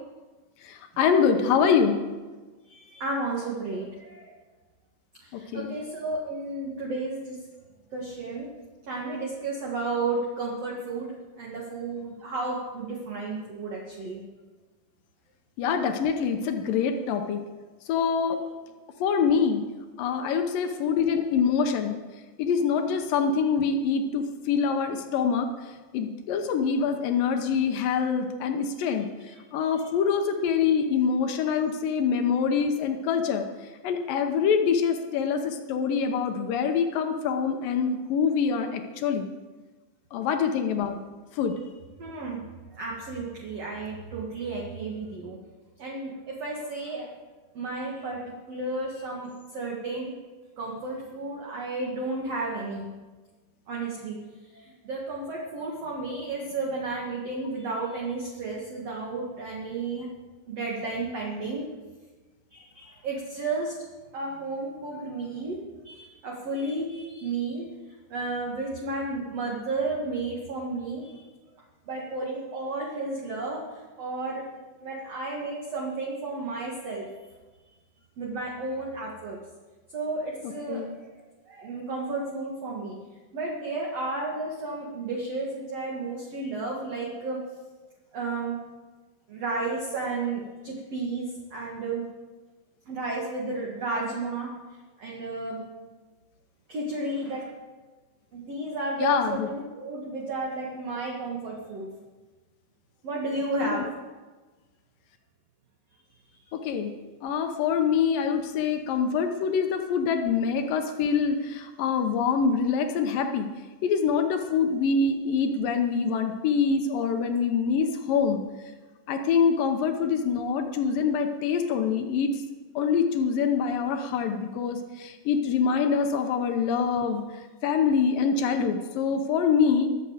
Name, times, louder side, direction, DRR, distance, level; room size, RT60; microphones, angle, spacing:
voice 1, 0.6-2.0 5.3-5.8 15.6-17.4 17.9-18.5 19.0-19.6 20.0-22.0 22.4-25.5 25.9-29.1 29.5-33.5 33.8-39.3 40.1-41.0 41.3-41.6 80.4-81.0 99.0-99.5 103.6-103.8 106.5-106.9 107.2-113.5 113.8-118.4 119.1-122.4 122.8-129.9, left 6 dB, 80° left, 5 dB, 2.0 m, -25 dB
voice 2, 2.7-4.3 5.2-7.4 7.9-8.5 8.9-14.2 29.7-29.8 42.0-42.4 42.7-45.4 45.8-47.1 47.5-48.2 48.5-50.2 50.6-52.9 53.7-54.2 54.5-60.1 60.5-61.6 62.5-63.7 64.1-65.6 65.8-67.7 68.1-71.2 71.9-74.4 74.8-77.1 78.2-79.4 79.9-81.1 81.5-83.0 83.3-87.4 88.1-88.6 89.3-92.0 92.9-94.5 95.0-95.6 96.7-97.5 98.3-101.9 103.0-103.9, right 3 dB, 50° right, -3 dB, 2.1 m, -32 dB
23.0 x 8.1 x 5.0 m, 1.3 s
omnidirectional pair, 5.1 m